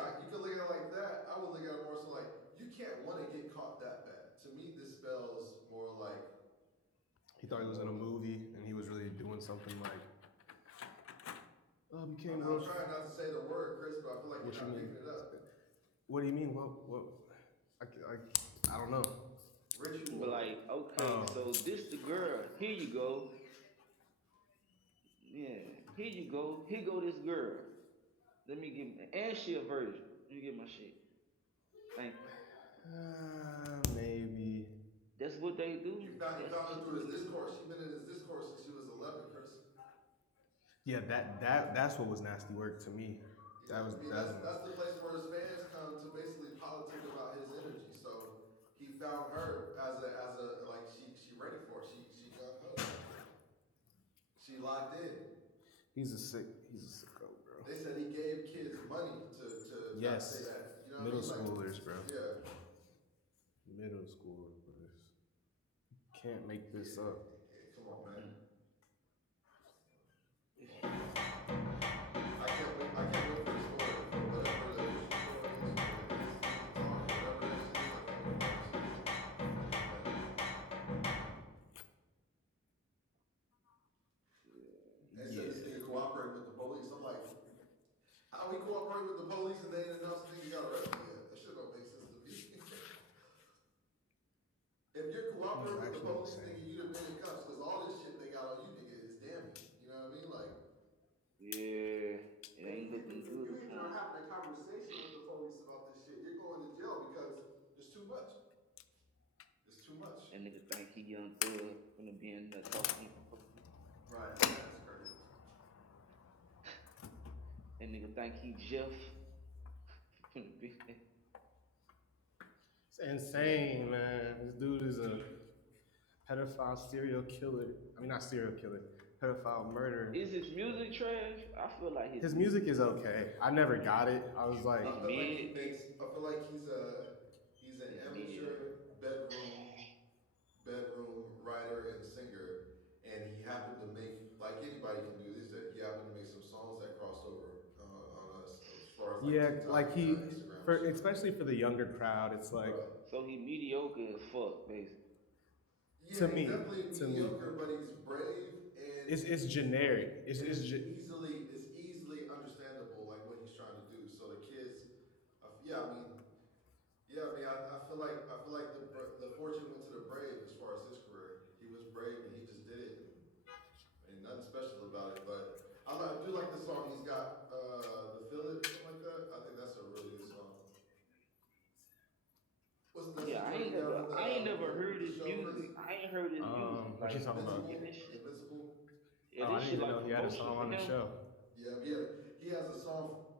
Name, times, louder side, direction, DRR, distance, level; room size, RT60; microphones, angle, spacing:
voice 1, 0.0-2.3 2.5-6.2 7.4-8.0 12.3-15.2 19.7-20.3 36.0-39.6 43.6-48.3 48.8-52.8 54.4-55.2 57.6-61.4 62.0-62.4 66.7-67.1 67.5-68.3 70.6-71.1 72.4-79.0 79.6-80.3 85.1-87.2 88.3-92.6 93.1-93.5 94.9-100.5 102.6-107.3 107.7-108.2 109.6-110.3 114.1-114.6 114.9-115.1 118.3-118.4 125.0-125.3 126.8-126.9 130.6-130.8 134.8-137.1 137.6-139.7 140.6-142.5 143.0-144.1 144.4-149.3 149.6-151.2 152.6-152.8 156.0-159.6 160.4-164.8 165.4-166.1 167.1-173.2 174.0-180.6 182.9-185.7 187.2-188.7 191.5-193.1, right 1 dB, 80° right, -3 dB, 1.7 m, -45 dB
voice 2, 7.5-10.1 10.7-11.4 11.9-12.6 14.4-14.9 16.1-17.4 17.9-18.2 18.6-19.1 21.0-21.3 31.7-34.7 39.8-39.9 40.9-44.4 46.9-47.2 47.6-47.7 52.3-52.4 52.8-53.3 56.0-56.4 56.7-57.7 59.9-60.4 61.0-62.1 63.7-64.9 66.1-67.2 70.8-70.9 85.1-85.5 92.3-93.0 95.5-96.2 111.4-111.5 112.6-113.0 113.6-114.0 114.3-115.1 115.4-116.0 117.0-117.3 123.0-125.2 126.3-128.8 129.2-130.1 132.2-134.9 149.2-150.2 150.7-152.7 156.2-156.6 157.0-157.3 159.1-160.8 173.5-173.6 178.6-178.7 180.2-180.4 183.2-183.3 186.4-187.6 189.4-191.1, left 5 dB, 80° left, 12 dB, 0.4 m, -38 dB
voice 3, 20.1-23.3 25.2-27.6 28.5-30.0 30.3-30.9 32.0-32.2 35.2-36.5 37.0-37.3 68.2-68.3 70.6-70.8 84.5-85.0 101.4-102.3 102.6-103.9 104.9-105.2 110.3-113.6 116.6-116.8 117.8-119.1 119.9-120.0 120.3-121.0 123.3-123.9 130.1-132.9 134.8-135.4 137.9-138.6 139.3-139.9 148.6-149.0 153.1-154.9 183.2-187.3 187.7-188.1 189.3-190.9, right 3 dB, 30° right, 10 dB, 0.3 m, -43 dB
sound 1, 70.8-81.4, left 2 dB, 30° left, 0.9 m, -40 dB
6.5 x 4.8 x 3.1 m, 1.2 s
head